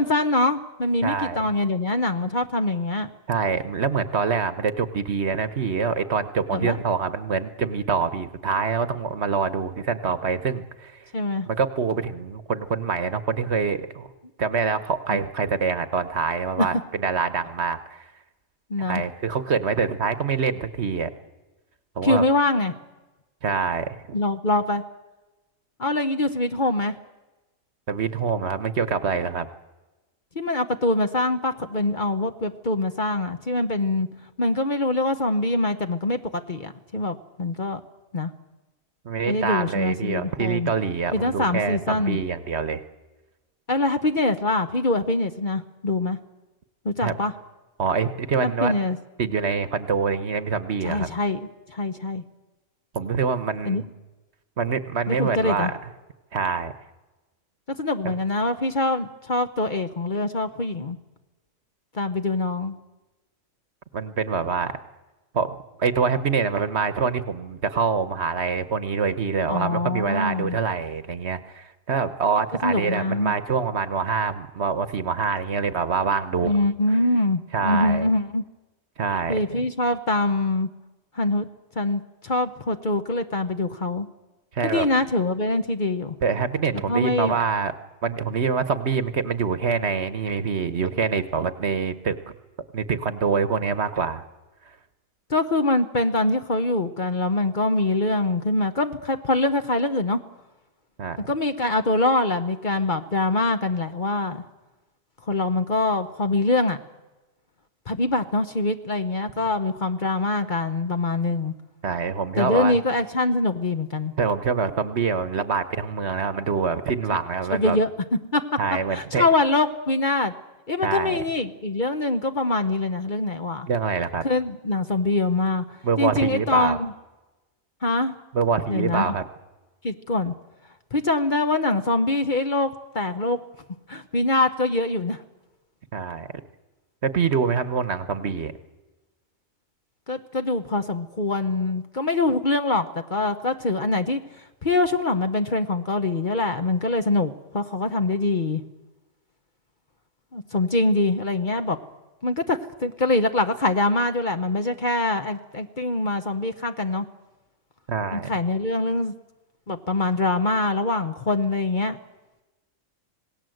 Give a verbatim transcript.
สั้นๆเนาะมันมีใช่ไม่กี่ตอนไงเดี๋ยวนี้หนังมันชอบทำอย่างเงี้ยใช่แล้วเหมือนตอนแรกอะมันจะจบดีๆแล้วนะพี่แล้วไอตอนจบของซีแต่ว่าซั่นสองอะมันเหมือนจะมีต่อพี่สุดท้ายแล้วก็ต้องมารอดูซีซั่นต่อไปซึ่งใช่ไหมมันก็ปูไปถึงคนคนใหม่แล้วเนาะคนที่เคยจำไม่ได้แล้วเขาใครใครแสดงอะตอนท้ายว่าว่าเป็นดาราดังมากใช่เนาะคือเขาเกิดไว้แต่สุดท้ายก็ไม่เล่นสักทีอะผมคิวว่าแบบไม่ว่างไงใช่รอรอไปเอาอะไรงี้ดูสวิตโฮมไหมสวีทโฮมครับมันเกี่ยวกับอะไรนะครับที่มันเอาการ์ตูนมาสร้างปะเป็นเอาเว็บตูนมาสร้างอะที่มันเป็นมันก็ไม่รู้เรียกว่าซอมบี้ไหมแต่มันก็ไม่ปกติอะที่แบบมันก็นะไม่ได้ไม่ได้ตามเลยดูใช่ไหมสพี่แบบซีวีทโฮมรีส์เกาหลีอะมีตั้งสามผมดูแค่ซีซั่นซอมบี้อย่างเดียวเลยไอ้แล้วแฮปปี้เนสล่ะพี่ดูแฮปปี้เนสนะดูไหมรู้จัแบบกปะอ๋อไอ้ที่แฮมันว่าปปี้เนสติดอยู่ในคอนโดอะไรอย่างงี้แล้วมีซอมบี้ใช่นะครับ ใช่ใช่ใช่ผมรู้สึกว่ามันอันนี้มันไม่มันไม่ไม่ถูเหมือนว่ากจริตอะ ใช่ก็สนุกเหมือนกันนะว่าพี่ชอบชอบตัวเอกของเรื่องชอบผู้หญิงตามไปดูน้องมันเป็นแบบว่าเพราะไอตัวแฮปปี้เน็ตมันมันมาช่วงที่ผมจะเข้ามหาลัยพวกนี้ด้วยพี่เลยแบบอ๋อว่าไม่ค่อยมีเวลาดูเท่าไหร่อะไรเงี้ยถ้าแบบออสก็สอาร์เดนะนุกนะมันมาช่วงประมาณมห้ามมสี่มห้าอะไรเงี้ยเลยแบบว่าว่างดูอืมอืมใช่อืมอืมใช่เอยพี่ชอบตามฮันโฮฉันชอบโฮจูก็เลยตามไปดูเขาก็ดีใช่แบบนะถือว่าเป็นเรื่องที่ดีอยู่แต่แฮปปี้เน็ตผมได้ยินก็ไม่มาว่ามันผมได้ยินมาว่าซอมบี้มันแค่มันอยู่แค่ในนี่ไหมพี่อยู่แค่ในแบบว่าในตึกในตึกคอนโดอะไรพวกเนี้ยมากกว่าก็คือมันเป็นตอนที่เขาอยู่กันแล้วมันก็มีเรื่องขึ้นมาก็คล้ายพอเรื่องคล้ายๆเรื่องอื่นเนาะมันก็อ่ามีการเอาตัวรอดแหละมีการแบบดราม่ากันแหละว่าคนเรามันก็พอมีเรื่องอ่ะ ภัยพิบัติเนาะชีวิตอะไรอย่างเงี้ยก็มีความดราม่ากันประมาณหนึ่งใช่ผมชแต่อบแบบว่า เรื่องนี้ก็แอคชั่นสนุกดีเหมือนกันแต่ผมชอบแบบซอมบี้แบบระบาดไปทั้งเมืองแล้วมันดูแบบสิ้นหวังแล้วมันแบบชอบเยอะใช่เหมือนๆ เท ชอบวันโลกวินาศเอ๊ะมันใช่ก็มีนี่อีกอีกเรื่องหนึ่งก็ประมาณนี้เลยนะเรื่องไหนวะเรื่องอะไรล่ะครับคือหนังซอมบี้เยอะมากเบอร์วอร์จริงๆซีหรือเปล่าไอ้ตอนฮะเบอร์วอร์ซีเดี๋ยวนะหรือเปล่าครับคิดก่อนพี่จำได้ว่าหนังซอมบี้ที่ไอ้โลกแตกโลกวินาศก็เยอะอยู่นะใช่แล้วพี่ดูไหมครับพวกหนังซอมบี้ก็ก็ดูพอสมควรก็ไม่ดูทุกเรื่องหรอกแต่ก็ก็ถืออันไหนที่พี่ว่าช่วงหลังมันเป็นเทรนด์ของเกาหลีนี่แหละมันก็เลยสนุกเพราะเขาก็ทำได้ดี สมจริงดีอะไรอย่างเงี้ยแบบมันก็จะกะหรี่หลักๆก็ขายดราม่าด้วยแหละมันไม่ใช่แค่ act- acting มาซอมบี้ฆ่ากันเนาะใช่มันขายในเรื่องเรื่องแบบประมาณดราม่าระหว่างคนอะไรอย่างเงี้ย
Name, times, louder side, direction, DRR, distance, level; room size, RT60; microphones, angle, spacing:
voice 1, 0.0-3.1 6.5-6.8 11.1-11.5 15.1-15.2 16.6-16.7 18.7-19.0 22.0-22.7 24.1-24.8 25.8-27.0 30.3-34.1 34.4-36.2 36.5-37.8 38.1-38.3 39.3-40.7 41.1-42.2 43.7-46.2 46.8-47.3 48.4-49.0 50.8-51.4 51.7-52.2 53.7-53.8 55.1-55.7 57.7-61.0 61.9-62.8 69.5-70.6 72.6-73.3 76.4-78.4 79.3-80.7 81.2-81.5 81.8-84.1 84.6-86.2 86.9-87.4 95.3-100.2 101.3-104.4 105.3-106.8 107.9-111.5 112.4-114.1 117.5-117.9 118.3-118.4 118.9-120.3 120.7-123.7 124.2-125.6 126.0-126.9 127.8-128.1 128.7-129.2 129.8-130.3 130.9-132.7 132.9-133.4 133.9-135.2 140.1-144.2 144.6-148.6 150.3-151.8 152.2-157.0 158.1-159.1 159.7-162.0, left 2 dB, 40° left, 7 dB, 1.1 m, -24 dB
voice 2, 1.0-1.4 3.3-11.0 11.5-14.1 14.4-18.1 18.9-21.1 22.0-22.3 23.4-24.2 27.9-29.5 39.0-42.8 47.0-47.2 47.8-48.7 49.2-51.1 52.9-53.9 54.6-55.8 56.3-56.7 63.9-64.7 65.3-76.5 77.5-78.1 79.0-79.6 84.5-84.9 86.2-87.7 88.0-92.2 92.7-94.2 101.0-101.2 111.8-112.8 114.2-117.8 118.6-119.2 120.8-121.2 123.7-124.2 125.8-126.8 128.3-129.2 135.9-136.3 137.0-138.5 157.9-158.3, right 5 dB, 55° right, 12 dB, 1.3 m, -25 dB
26.5 x 18.5 x 7.9 m, 1.1 s
omnidirectional pair, 1.4 m